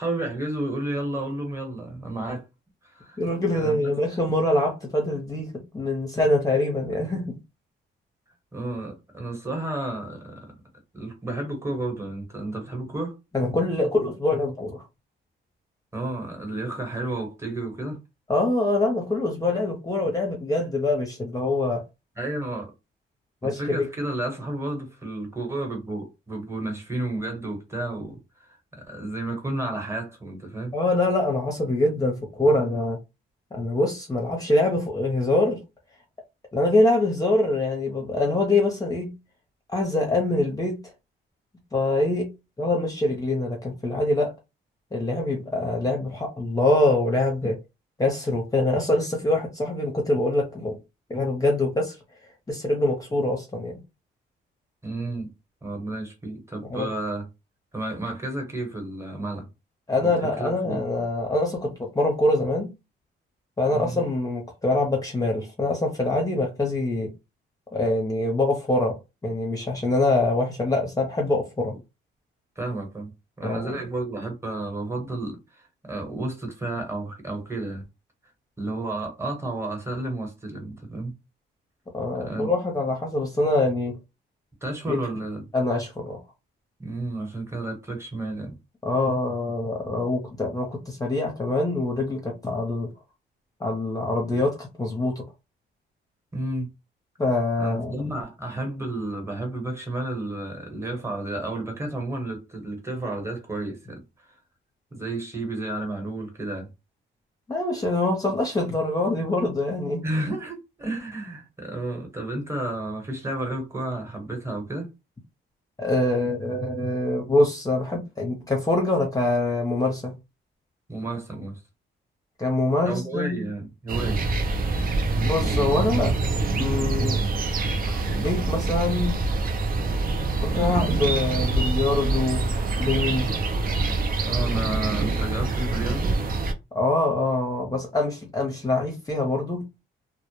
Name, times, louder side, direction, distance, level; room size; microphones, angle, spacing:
voice 1, 0.0-2.4 2.8-3.2 3.5-3.9 8.5-10.5 10.9-13.2 15.9-18.0 22.2-22.7 23.4-28.2 28.7-30.7 47.4-47.5 54.8-55.3 55.6-57.3 57.7-59.5 60.0-60.8 63.7-64.0 72.6-73.1 73.4-77.8 78.6-81.1 82.1-82.5 84.6-85.5 86.8-88.6 94.3-94.4 96.3-96.7 97.6-104.0 104.9-106.7 110.0-114.9 120.9-121.6 122.8-124.2 134.2-136.2, right 2 dB, 15° right, 1.0 m, -31 dB
voice 2, 3.2-7.4 13.3-14.8 18.3-21.8 23.4-23.9 30.7-33.0 33.5-35.6 36.5-39.1 39.7-40.8 41.7-42.3 42.6-44.3 44.9-47.6 48.0-50.8 51.1-52.0 52.5-53.8 56.7-56.9 59.9-62.7 63.6-67.1 67.7-69.0 69.2-71.8 73.4-73.8 81.9-83.9 84.9-85.0 85.5-86.2 88.8-92.9 93.6-95.3 97.2-98.1 107.5-110.1 115.8-120.1 122.4-123.5 125.2-126.1 126.6-127.2 127.9-129.2 130.4-132.4 132.8-133.3 136.7-139.6, left 2 dB, 20° left, 0.7 m, -24 dB
sound 1, 123.9-136.5, right 3 dB, 45° right, 0.5 m, -25 dB
2.0 x 2.0 x 3.0 m
cardioid pair, 90°, 20 cm